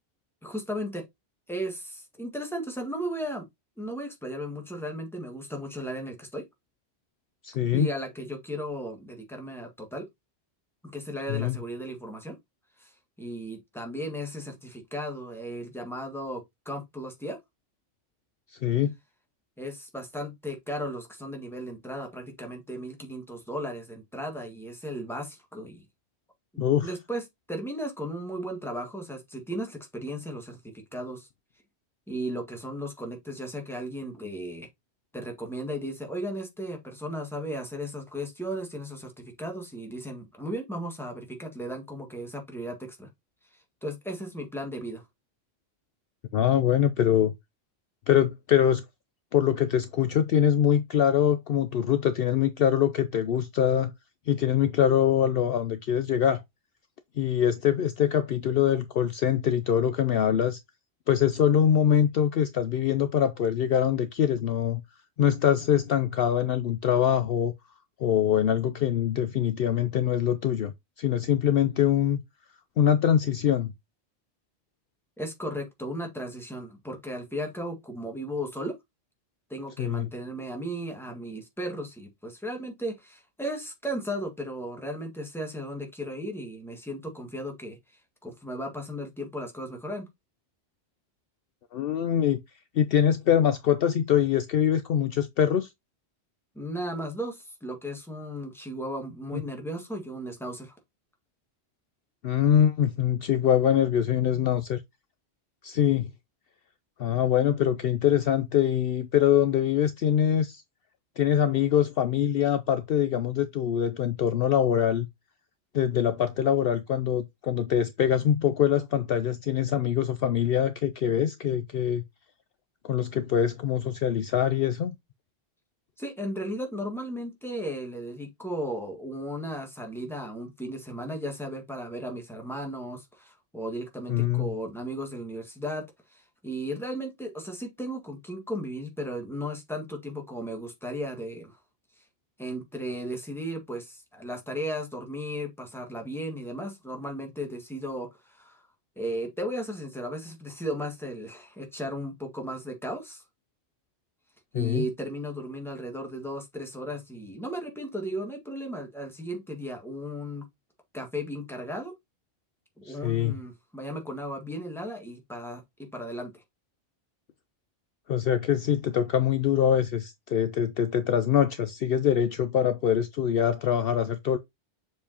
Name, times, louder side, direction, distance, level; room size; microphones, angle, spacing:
voice 1, 0.4-1.0 1.5-3.5 3.8-6.4 7.7-10.1 10.8-12.4 12.8-12.9 13.2-17.4 19.6-25.8 26.5-27.2 27.5-31.3 32.1-34.7 35.1-43.1 43.8-45.0 75.2-78.7 79.5-87.8 88.2-90.1 96.6-100.7 126.0-135.9 136.1-141.6 142.4-148.6 149.0-153.2 154.5-160.4 160.9-161.9 162.8-165.6 165.9-166.4, equal, ahead, 1.8 m, -35 dB
voice 2, 7.4-7.9 11.3-11.6 18.6-18.9 26.6-26.9 46.3-47.3 48.1-48.8 49.3-53.9 54.3-56.4 57.2-60.6 61.1-64.8 65.2-67.5 68.0-72.2 72.8-73.7 79.8-80.1 91.7-92.4 92.7-95.7 99.3-99.4 102.2-104.8 105.6-106.1 107.0-110.6 111.2-115.1 115.7-122.0 122.8-124.9 134.1-134.5 154.5-154.9 162.9-163.4 168.1-174.4, left 9 dB, 65° left, 0.7 m, -24 dB
7.1 x 4.6 x 2.9 m
omnidirectional pair, 1.1 m